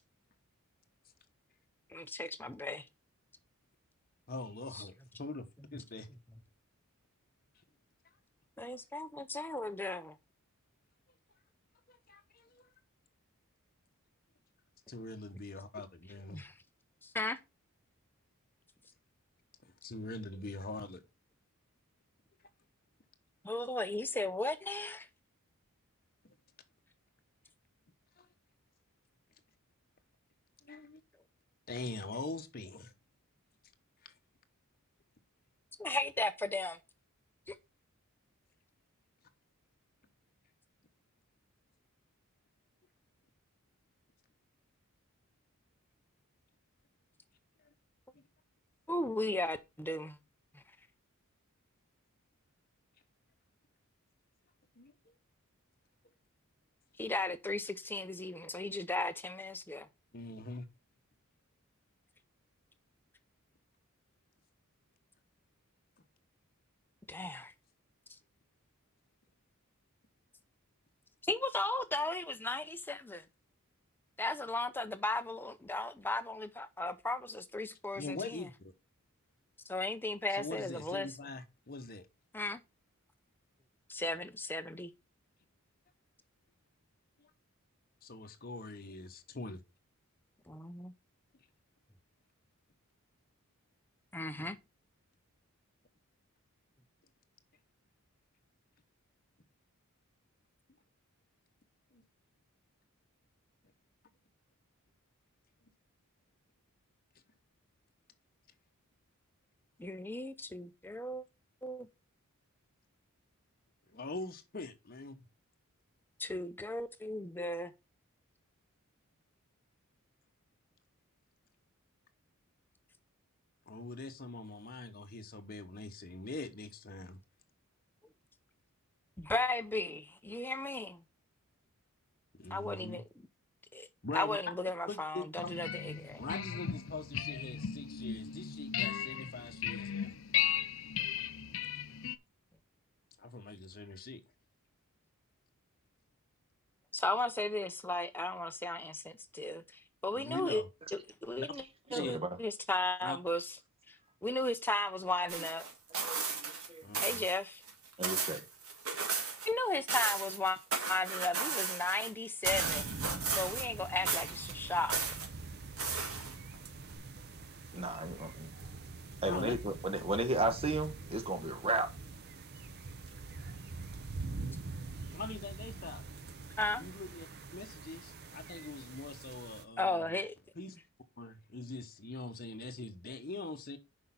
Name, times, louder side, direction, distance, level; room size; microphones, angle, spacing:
voice 1, 1.9-2.9 4.7-4.8 8.6-10.1 16.3-16.5 17.0-17.4 23.4-25.1 35.8-36.8 37.5-37.6 48.9-50.2 57.0-59.9 67.1-67.5 71.2-73.2 74.2-78.4 79.7-81.1 82.3-82.6 83.9-84.9 90.5-90.9 94.1-94.6 109.8-111.2 111.6-111.9 116.2-117.7 129.2-131.0 132.5-133.0 133.7-133.9 134.1-136.2 146.9-150.6 150.9-151.6 151.9-153.6 153.9-154.0 154.2-155.7 157.0-157.6 159.5-160.6 160.9-162.8 163.3-165.0 176.6-176.9 179.8-180.3, left 2 dB, 10° left, 0.5 m, -35 dB
voice 2, 4.3-6.1 11.9-12.7 14.9-16.4 19.6-21.0 28.2-28.3 30.6-31.0 31.7-32.9 34.0-34.1 48.1-48.2 54.8-55.1 60.1-60.7 77.9-78.7 80.3-82.1 84.1-84.2 88.0-89.6 94.4-94.5 101.9-102.0 113.9-115.2 123.7-127.2 132.4-133.0 134.0-134.4 134.9-135.2 136.2-140.1 143.2-144.2 150.1-150.7 151.4-151.5 151.9-152.2 153.0-153.2 156.8-157.2 169.2-169.5 175.1-176.0 176.8-177.3 177.5-180.1 180.5-180.8 181.2-183.8, left 3 dB, 40° left, 1.0 m, -43 dB
sound 1, 135.4-142.2, left 9 dB, 60° left, 0.5 m, -36 dB
sound 2, 155.3-156.7 156.9-157.4 157.7-159.5 159.7-162.1 162.4-163.8 164.0-165.3 165.8-166.5 166.9-167.0, right 5 dB, 75° right, 2.1 m, -35 dB
voice 3, 156.0-156.8 158.0-158.4 167.7-168.5 169.2-171.9, right 2 dB, 25° right, 1.0 m, -34 dB
sound 3, 162.4-179.6, right 3 dB, 45° right, 0.8 m, -45 dB
6.4 x 5.3 x 5.7 m
head